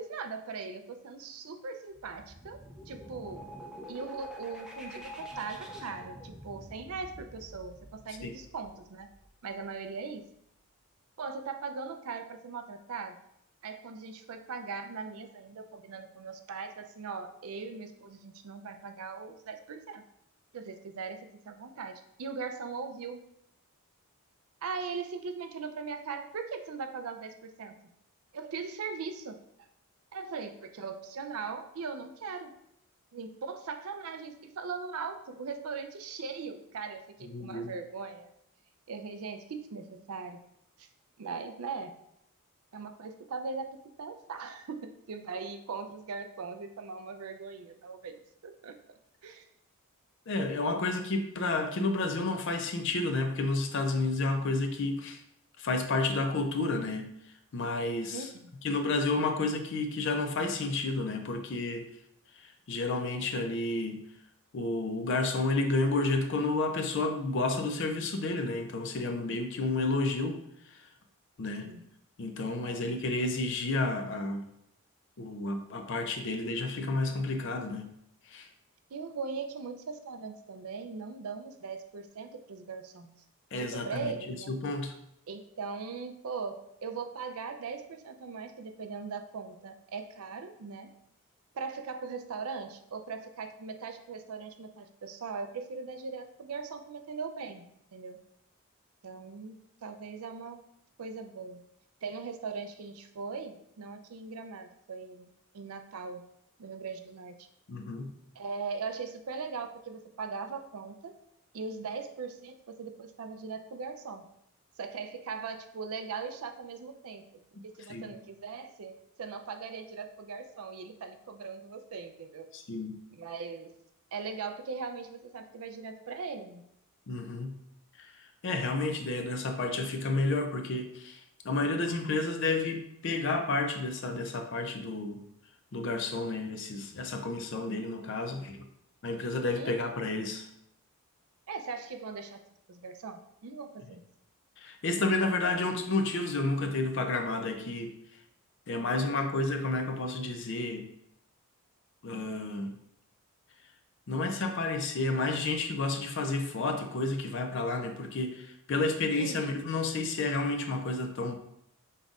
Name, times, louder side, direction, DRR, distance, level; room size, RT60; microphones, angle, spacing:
voice 1, 0.0-2.6 2.9-3.5 3.9-9.1 9.4-10.2 11.2-13.2 13.6-20.0 20.5-23.2 24.6-27.7 28.3-29.4 30.1-32.5 33.1-38.3 38.9-40.4 40.8-40.9 41.2-41.9 42.7-48.8 49.2-49.5 58.1-58.6 71.6-71.8 72.7-72.8 78.9-83.1 83.6-84.5 85.3-90.9 91.5-97.6 97.9-98.2 99.0-100.6 101.0-101.6 102.0-106.2 106.6-107.5 108.4-111.1 111.5-114.2 114.8-117.2 117.8-122.5 123.1-123.7 124.1-126.6 139.6-139.9 141.5-142.4 142.7-144.0 144.9-145.4 159.2-159.5, right 5 dB, 75° right, 7 dB, 0.5 m, -40 dB
sound 1, 1.9-9.5, equal, 5° right, 0.5 m, -46 dB
voice 2, 37.3-37.7 50.3-55.2 55.6-57.1 57.5-58.3 58.6-61.9 62.4-64.0 64.5-70.4 70.7-70.8 71.4-71.7 72.2-74.5 75.2-77.9 78.3-78.5 83.5-84.9 107.7-108.1 117.9-118.2 122.5-123.0 127.1-127.6 128.0-135.2 135.7-138.6 139.0-140.5 144.6-147.9 148.7-150.9 152.0-152.7 154.1-161.4, left 3 dB, 55° left, 5 dB, 0.5 m, -31 dB
5.4 x 3.8 x 2.4 m, 0.76 s
head